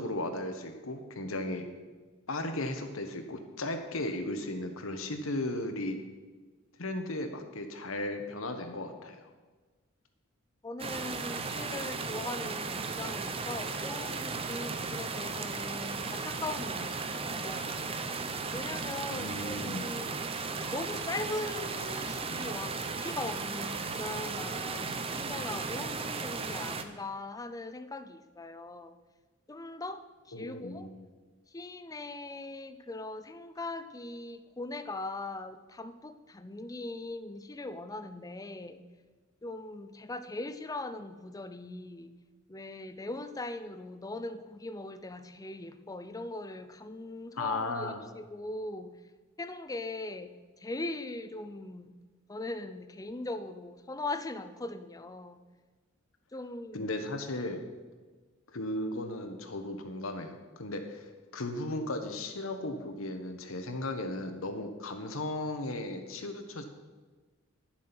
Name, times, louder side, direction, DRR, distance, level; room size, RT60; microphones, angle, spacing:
voice 1, 0.0-1.7 2.3-6.0 6.8-9.2 19.1-19.9 30.3-30.9 47.4-48.0 56.7-57.6 58.5-61.1 61.3-66.6, left 2 dB, 90° left, 6 dB, 1.2 m, -36 dB
voice 2, 10.6-17.8 18.5-20.1 20.7-29.0 29.5-30.9 31.5-38.8 39.4-42.2 42.5-49.0 49.4-51.9 52.3-55.4 56.3-56.9, left 2 dB, 15° left, 11 dB, 0.5 m, -40 dB
sound 1, 10.8-26.8, right 4 dB, 30° right, 0.6 m, -36 dB
10.5 x 7.3 x 5.9 m, 1.4 s
head